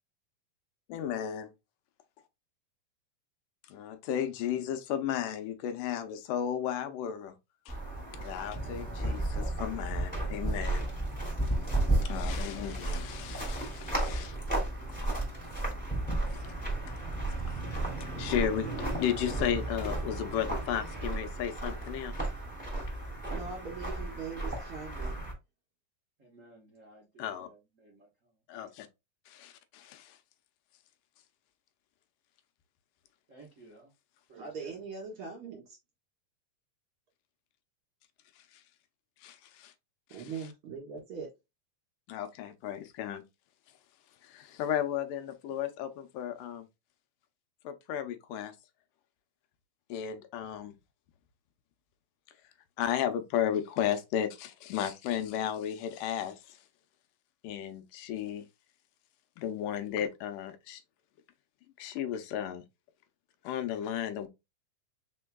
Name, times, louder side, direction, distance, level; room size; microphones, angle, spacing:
voice 1, 0.9-1.5 3.7-7.4 7.7-7.8 8.1-10.9 12.0-14.4 15.0-15.1 16.3-16.4 18.0-22.2 27.2-27.5 28.5-28.9 29.3-30.2 38.4-38.6 39.2-39.7 40.1-40.3 42.1-43.2 44.2-46.7 47.6-48.6 49.9-50.7 52.8-56.6 57.4-58.4 59.4-60.8 61.8-62.6 63.4-64.3, left 9 dB, 80° left, 2.2 m, -34 dB
sound 1, 7.7-25.3, right 2 dB, 5° left, 1.9 m, -33 dB
voice 2, 23.3-25.2 34.4-35.8 40.1-41.3, right 5 dB, 50° right, 1.9 m, -41 dB
voice 3, 26.2-28.1 33.3-33.9 34.3-34.8, right 2 dB, 70° right, 0.7 m, -56 dB
4.5 x 4.3 x 2.2 m
omnidirectional pair, 3.8 m